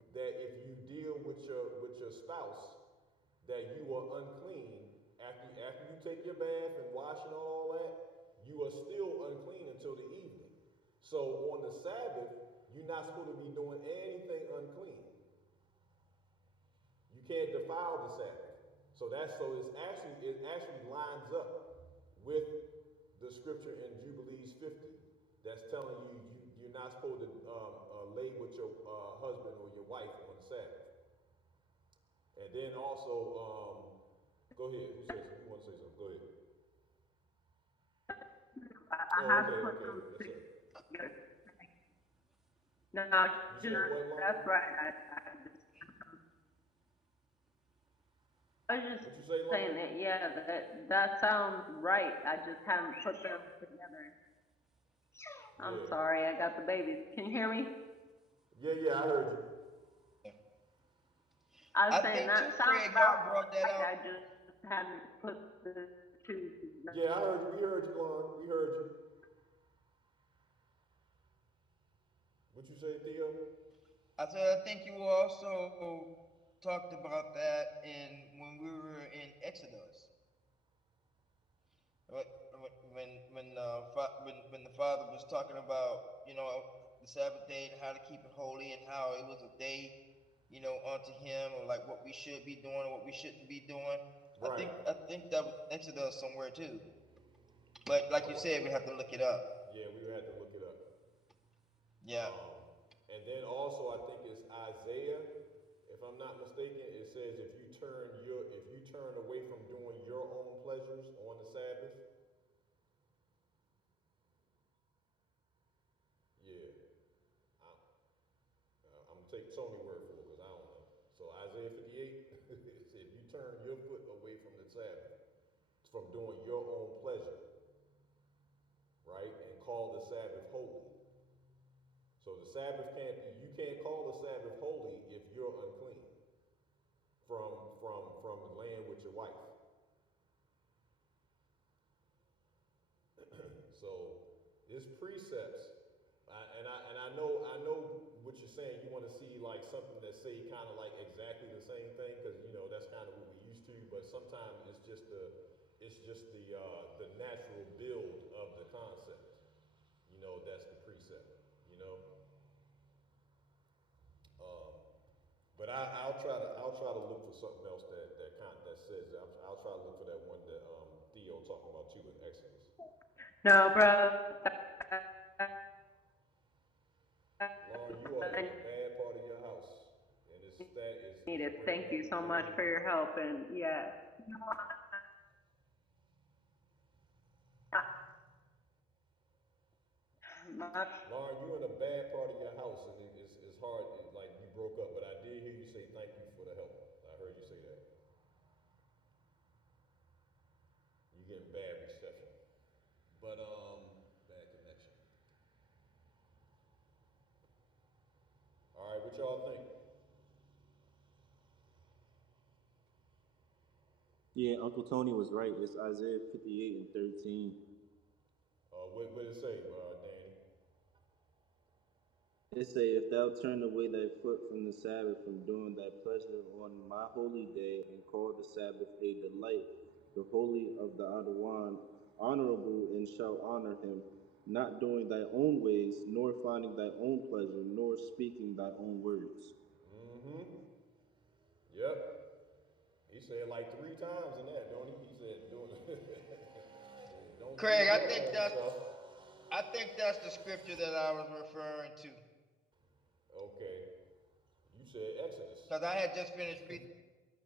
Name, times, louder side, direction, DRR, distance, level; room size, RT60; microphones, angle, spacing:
voice 1, 0.1-2.7 3.4-4.9 5.2-7.9 8.4-10.4 11.0-12.3 12.7-15.0 17.1-18.4 19.0-21.5 22.2-22.4 23.2-25.0 25.4-30.7 32.4-33.9 34.6-36.2 39.2-40.4 43.5-44.4 49.0-49.8 55.6-55.9 58.5-59.4 66.9-68.8 72.5-73.4 94.4-94.7 98.2-98.4 99.7-100.7 102.1-102.6 103.1-105.3 105.9-111.9 116.4-116.7 117.6-117.7 118.9-120.8 121.2-122.1 122.5-125.0 125.9-127.4 129.1-130.8 132.3-136.0 137.3-139.4 143.2-144.1 144.7-145.7 146.3-155.3 155.8-159.2 160.1-161.2 161.7-162.0 164.4-164.8 165.6-172.3 177.6-179.8 180.3-182.6 191.1-196.7 197.0-197.8 201.1-202.1 203.1-203.9 204.3-204.7 208.7-209.6 218.7-220.3 239.8-240.5 241.7-242.0 243.1-250.8 253.3-253.8 254.7-255.7, right 3 dB, 30° right, 6 dB, 4.8 m, -44 dB
voice 2, 38.9-40.3 40.9-41.1 42.9-43.4 43.6-43.9 44.2-45.4 46.1-46.2 48.7-49.0 49.5-53.4 53.8-54.1 55.2-57.7 61.7-63.2 63.6-64.2 64.6-65.4 65.6-65.9 66.2-66.9 172.8-172.9 173.2-174.1 174.4-174.5 174.9-175.0 175.4-175.5 177.4-177.5 178.2-178.5 181.3-183.9 184.3-185.0 187.7-187.8 190.2-191.0, left 2 dB, 15° left, 7 dB, 2.0 m, -34 dB
voice 3, 61.9-63.9 74.2-76.1 76.6-80.0 82.1-82.2 82.5-86.0 86.3-86.6 87.0-89.9 90.5-94.0 94.6-96.8 97.9-99.4 102.0-102.3 247.6-248.5 249.5-252.2 255.7-256.8, right 1 dB, ahead, 5 dB, 2.5 m, -38 dB
voice 4, 214.4-217.5 222.5-229.6 230.2-231.8 232.2-234.0 234.5-239.5, right 11 dB, 80° right, 12 dB, 1.2 m, -37 dB
23.0 x 22.5 x 8.5 m, 1.3 s
cardioid pair, 110°, 17 cm